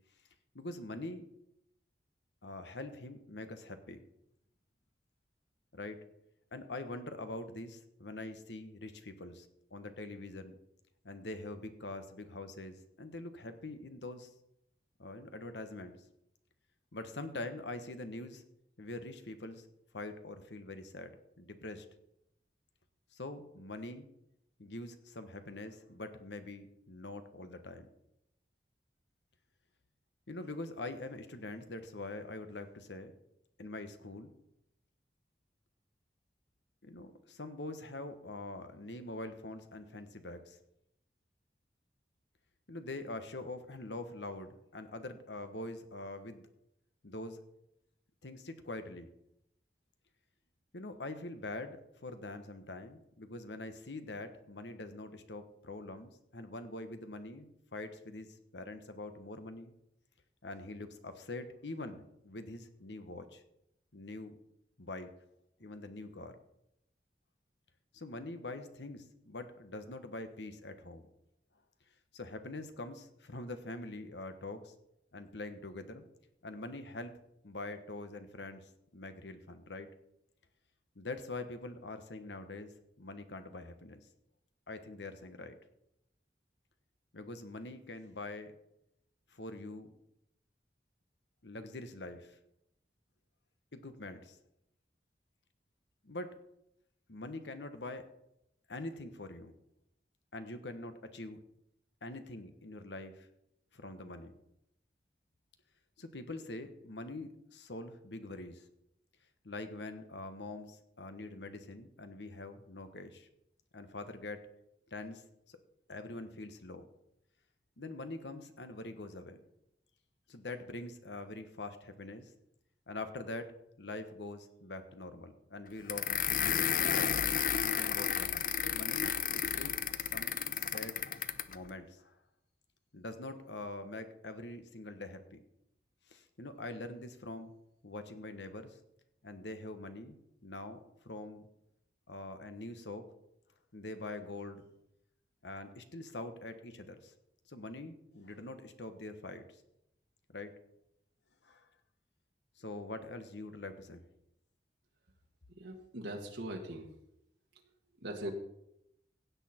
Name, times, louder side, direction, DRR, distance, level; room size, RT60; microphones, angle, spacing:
voice 1, 0.5-1.3 2.4-4.0 5.7-6.0 6.5-9.5 9.7-10.5 11.0-14.3 15.0-16.0 16.9-18.4 18.8-19.7 19.9-21.9 23.1-24.1 24.6-27.9 30.3-33.1 33.6-34.3 36.8-40.6 42.7-46.4 47.0-47.4 48.2-49.1 50.7-59.7 60.4-63.4 63.9-64.4 64.8-65.1 65.6-66.3 67.9-71.0 72.1-74.7 75.1-76.0 76.4-77.1 77.4-79.9 80.9-84.0 84.7-85.6 87.1-88.6 89.3-89.9 91.4-92.4 93.7-94.4 96.0-96.4 97.1-98.1 98.7-99.5 100.3-101.4 102.0-103.3 103.7-104.3 106.0-108.7 109.4-113.3 113.7-114.5 114.9-115.6 115.9-116.9 117.8-119.4 120.3-122.3 122.9-123.5 123.8-127.1 127.6-129.1 129.6-129.8 130.1-131.0 131.5-132.2 132.9-135.4 136.1-137.5 137.8-138.8 139.2-141.5 142.1-143.0 143.7-144.7 145.4-147.1 147.5-149.6 150.3-150.5 151.4-151.7 152.6-154.0, left 2 dB, 85° left, 9 dB, 1.3 m, -44 dB
sound 1, 125.9-131.5, left 9 dB, 50° left, 0.6 m, -32 dB
voice 2, 155.6-156.8 158.0-158.3, right 1 dB, 85° right, 1 dB, 1.6 m, -40 dB
16.0 x 8.4 x 4.4 m, 0.81 s
head